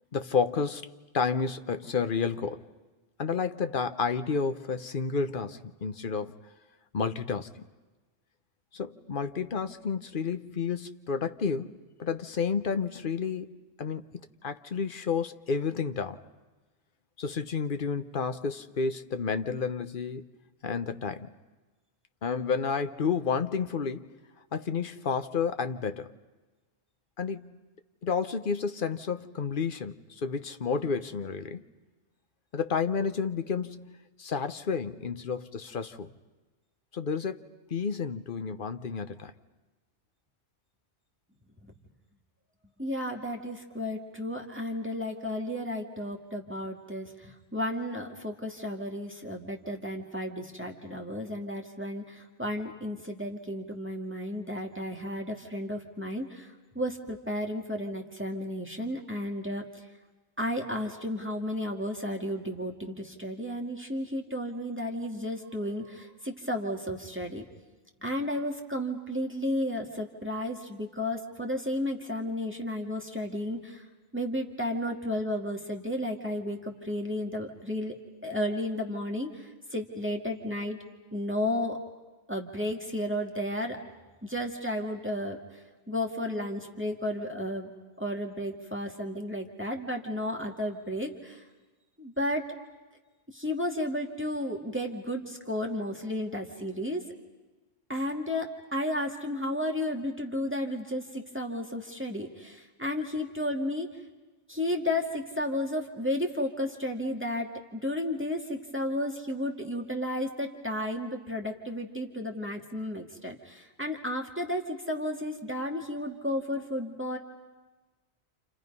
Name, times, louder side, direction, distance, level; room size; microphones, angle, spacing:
voice 1, 0.1-2.7 3.2-6.4 6.9-7.6 8.7-14.0 14.4-16.2 17.2-20.3 20.6-21.3 22.2-24.1 24.5-26.1 27.2-27.6 28.0-31.6 32.5-36.1 36.9-39.3, left 5 dB, 50° left, 1.1 m, -31 dB
voice 2, 42.8-59.8 60.4-67.5 68.0-73.8 74.1-77.9 78.2-80.8 81.1-81.8 82.3-83.8 84.2-87.7 88.0-91.4 92.0-92.5 93.3-97.0 97.9-103.9 104.5-117.2, left 1 dB, 10° right, 2.1 m, -33 dB
30.0 x 28.5 x 5.5 m
omnidirectional pair, 1.2 m